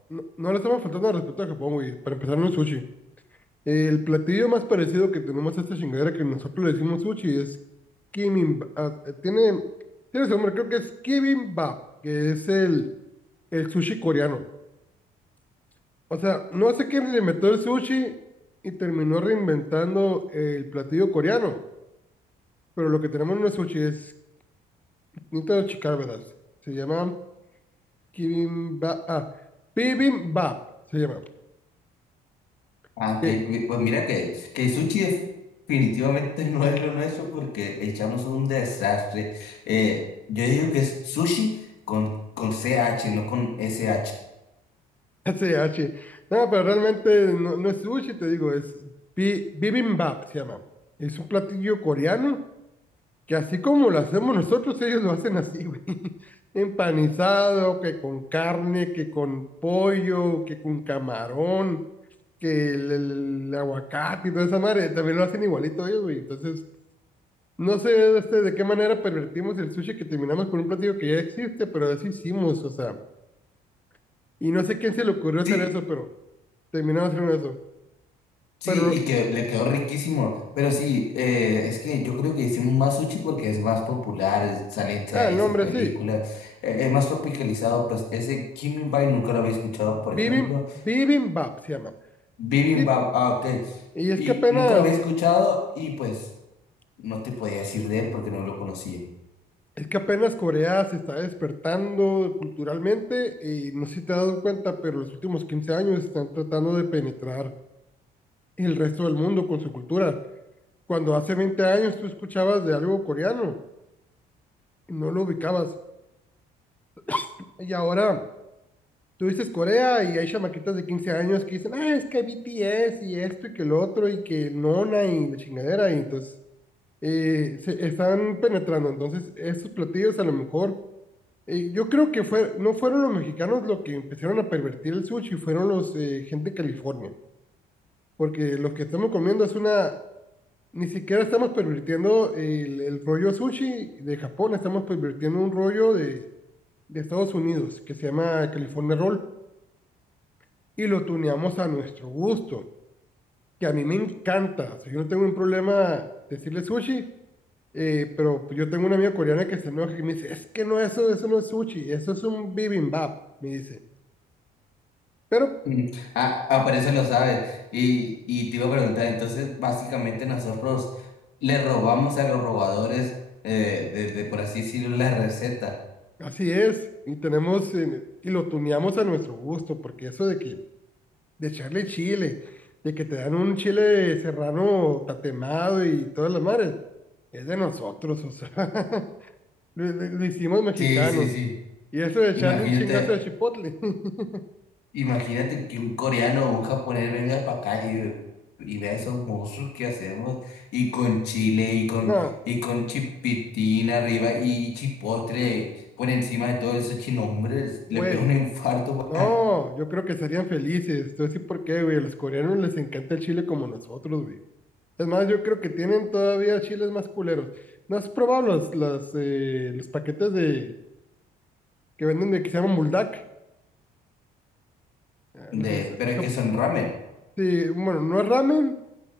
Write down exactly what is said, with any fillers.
No, no le estamos faltando al respeto a Japón, güey. Para empezar, no es sushi. El platillo más parecido que tenemos a esta chingadera que nosotros le decimos sushi es kimbap. tiene, tiene su nombre, creo que es kimbap, que es el, el sushi coreano. O sea, no sé quién le inventó el sushi y terminó reinventando el platillo coreano. Pero lo que tenemos no es sushi, es... Necesito checar, ¿verdad? Se llama kimbap. Ah, bibimbap se llama. Ah, que, Eh, que- pues mira que, que el sushi definitivamente no es lo nuestro porque el chamo es un desastre. Eh, yo digo que es sushi con, con C H, no con S H. S H. No, pero realmente no, no es sushi, te digo, es bi- bibimbap se llama. Es un platillo coreano que así como lo hacemos nosotros, ellos lo hacen así, güey. Empanizado, que con carne, que con pollo, que con camarón, que el, el aguacate y toda esa madre, también lo hacen igualito ellos, güey. Entonces, no sé este, de qué manera pervertimos el sushi que terminamos con un platillo que ya existe, pero así hicimos, o sea. Y no sé quién se le ocurrió hacer eso, Sí, pero terminamos haciendo eso. sí, y Pero que le quedó riquísimo. Pero sí, eh, es que yo creo que hicimos más sushi porque es más popular, es- sale en ah, el series y nombre sí. películas, eh, es más tropicalizado. Pues ese kimbap nunca lo había escuchado, por Bibim, ejemplo. bibimbap se llama. Sí, Bibimbap, ah, ok. y es que Y nunca lo apenas, había escuchado y pues no te podía decir de él porque no lo conocía. es que apenas Corea se está despertando culturalmente y no sé si te has dado cuenta, pero los últimos quince años están tratando de penetrar el resto del mundo con su cultura. Cuando hace veinte años tú escuchabas de algo coreano, no lo ubicabas. Y ahora tú dices Corea y hay chamaquitas de quince años que dicen, ah, es que B T S y esto y que lo otro y que Nona y la chingadera. Y entonces eh, se están penetrando. Entonces, esos platillos a lo mejor, eh, yo creo que fue, no fueron los mexicanos los que empezaron a pervertir el sushi, fueron los eh, gente de California. Porque lo que estamos comiendo es una, ni siquiera estamos pervirtiendo el, el rollo sushi de Japón, estamos pervirtiendo un rollo de, de Estados Unidos que se llama California Roll y lo tuneamos a nuestro gusto, que a mí me encanta. O sea, yo no tengo un problema decirle sushi, eh, pero yo tengo una amiga coreana que se enoja y me dice, es que no, eso, eso no es sushi, eso es un bibimbap, me dice. Pero, Mm, Ah, ah, por eso lo sabes. Y, y te iba a preguntar, entonces básicamente nosotros le robamos a los robadores, eh, de, de, por así decirlo, la receta. así es, y tenemos, eh, y lo tuneamos a nuestro gusto, porque eso de que, de echarle chile, de que te dan un chile serrano tatemado y todas las mares, es de nosotros, o sea, lo, lo- lo hicimos Sí, sí, mexicanos. sí. Y eso de echarle un chingazo de Imagínate. chipotle. Imagínate que un coreano o un japonés venga para acá y, y vea esos monstruos que hacemos, y con chile, y con, No, y con chipitín arriba, y chipotle por encima de todos esos chinombres, le pega un güey, infarto acá. no, yo creo que serían felices. Tú decir por qué, güey, a los coreanos les encanta el chile como nosotros, güey. Es más, yo creo que tienen todavía chiles más culeros. ¿No has probado los, las, eh, los paquetes de que venden de que se llaman buldak? Ah, los, De, pero es que son ramen. sí, bueno, no es ramen,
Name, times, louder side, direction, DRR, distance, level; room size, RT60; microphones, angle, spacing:
voice 1, 0.1-2.8 3.7-7.6 8.1-9.6 10.1-11.7 12.0-12.9 13.5-14.4 16.1-18.2 18.6-21.6 22.8-24.1 25.3-26.2 26.7-27.1 28.2-29.2 29.8-30.5 30.9-31.2 33.2-33.3 45.3-48.9 49.2-50.6 51.0-52.4 53.3-56.0 56.5-61.8 62.4-66.6 67.6-73.0 74.4-76.1 76.7-77.5 78.7-78.9 85.1-85.9 90.1-90.5 90.8-91.9 92.7-92.9 94.0-94.8 99.8-107.5 108.6-110.2 110.9-113.6 114.9-115.7 117.1-117.3 117.6-118.2 119.2-126.3 127.0-130.8 131.5-137.1 138.2-140.0 140.7-146.2 146.9-149.2 150.8-152.6 153.6-156.1 156.4-157.1 157.7-163.1 163.4-163.8 165.3-165.6 176.2-180.6 181.4-182.4 182.8-186.7 187.3-189.0 189.8-191.3 191.9-194.4 202.0-202.3 207.9-208.2 209.1-214.4 215.0-217.5 217.9-220.7 222.0-223.2 225.3-225.8 226.2-226.3 227.4-228.8, left 2 dB, 10° left, 9 dB, 1.0 m, -24 dB
voice 2, 33.0-35.2 35.7-40.0 40.3-42.1 42.4-44.0 75.5-75.6 78.6-90.6 92.4-93.8 94.2-96.3 97.0-99.0 165.7-171.1 171.4-173.1 173.4-175.7 190.8-191.5 192.4-193.1 194.9-198.1 198.6-202.1 202.5-205.7 206.0-209.3 225.5-226.9, left 6 dB, 85° left, 0 dB, 2.7 m, -25 dB
15.5 x 5.6 x 5.7 m, 0.92 s
cardioid pair, 110°, 17 cm